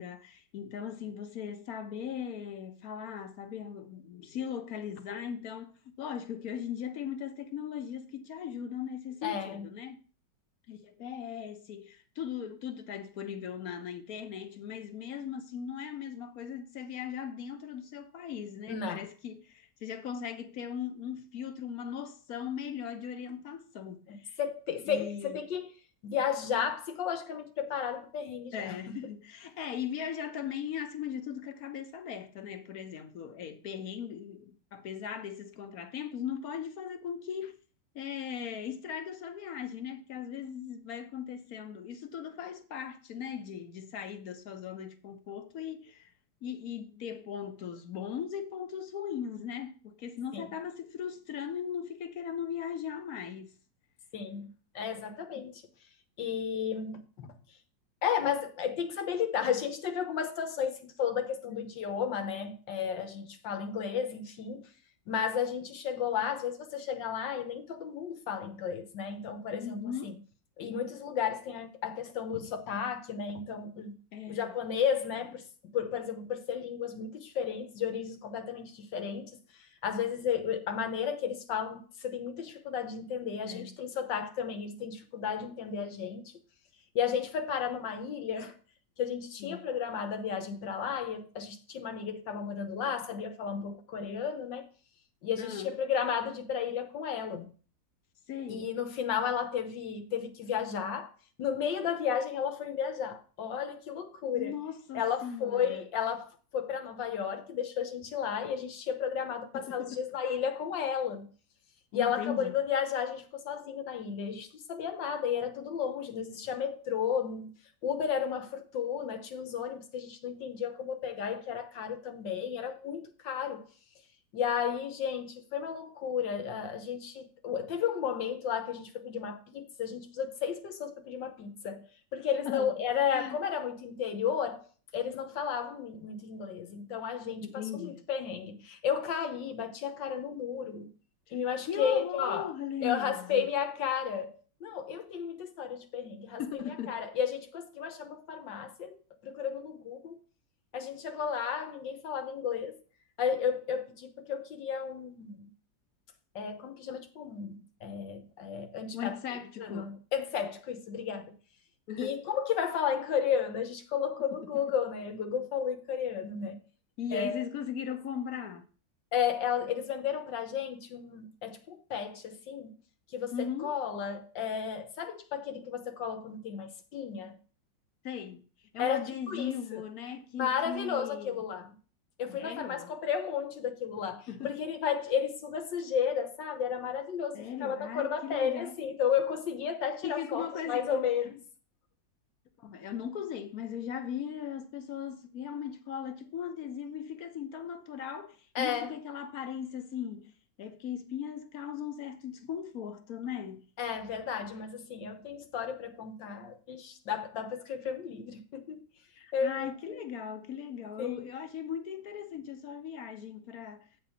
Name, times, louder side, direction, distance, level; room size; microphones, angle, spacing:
voice 1, 0.0-5.7 6.0-10.0 10.7-24.4 24.8-25.4 28.5-37.5 37.9-46.1 46.4-53.5 55.3-55.5 61.5-61.7 69.5-70.2 74.1-74.5 83.5-83.7 89.4-89.7 95.4-95.7 98.3-98.7 104.3-105.8 109.5-110.0 111.9-112.6 132.5-132.7 133.1-133.4 137.4-138.0 141.3-141.4 141.7-143.5 146.4-147.0 158.9-159.9 161.9-162.2 167.0-168.7 173.3-173.7 178.0-178.4 178.7-181.4 182.3-182.9 184.3-184.5 187.3-188.7 190.0-191.0 192.6-200.3 200.6-203.6 204.4-204.5 209.2-213.8, left 8 dB, 60° left, 1.3 m, -38 dB
voice 2, 9.2-9.7 18.7-19.1 24.1-25.7 26.0-28.9 50.3-50.5 54.1-55.6 56.2-57.3 58.0-64.7 65.1-70.2 70.6-73.9 74.3-79.4 79.8-86.3 86.9-88.5 89.0-94.6 95.2-97.5 98.5-101.1 101.4-104.6 104.9-111.3 111.9-117.5 117.8-123.6 124.3-134.7 134.9-140.9 141.3-142.5 142.8-149.0 149.2-150.2 150.7-152.8 153.2-155.5 156.3-159.1 159.6-161.3 162.0-166.6 167.1-167.4 169.1-172.7 173.1-177.3 178.8-179.8 180.4-181.7 182.2-191.4 198.5-198.9 203.8-208.8 209.3-210.0 211.0-211.3, left 8 dB, 75° left, 1.7 m, -33 dB
8.2 x 4.0 x 7.0 m
omnidirectional pair, 2.0 m